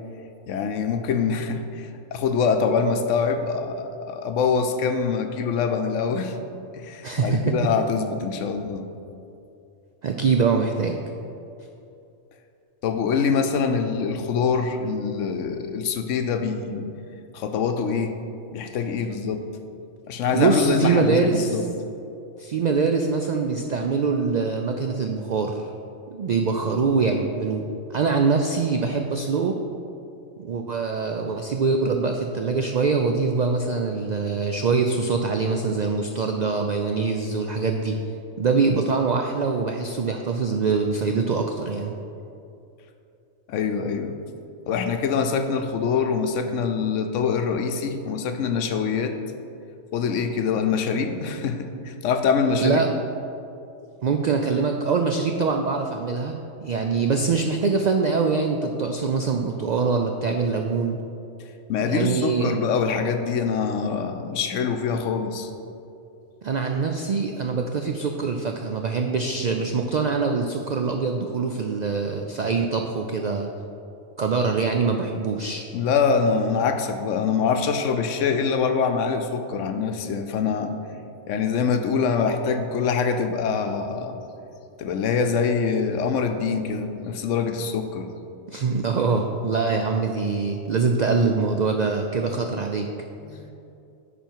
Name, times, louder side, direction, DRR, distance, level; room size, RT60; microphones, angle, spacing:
voice 1, 0.5-6.4 6.7-8.9 12.8-16.9 17.3-18.1 18.5-19.4 20.1-21.6 43.5-44.2 44.7-49.2 49.9-52.8 61.7-65.5 75.7-80.7 81.3-84.2 84.8-88.1 93.2-93.5, left 5 dB, 80° left, 7 dB, 1.0 m, -24 dB
voice 2, 7.0-7.5 10.0-11.0 20.3-21.6 22.4-25.6 26.1-27.6 27.9-29.6 30.4-38.0 38.4-42.0 52.6-52.9 54.0-56.3 56.6-61.0 61.8-62.6 66.4-73.5 74.2-75.6 88.5-92.9, right 4 dB, 80° right, 3 dB, 0.3 m, -23 dB
10.5 x 4.4 x 4.5 m, 2.7 s
omnidirectional pair, 1.3 m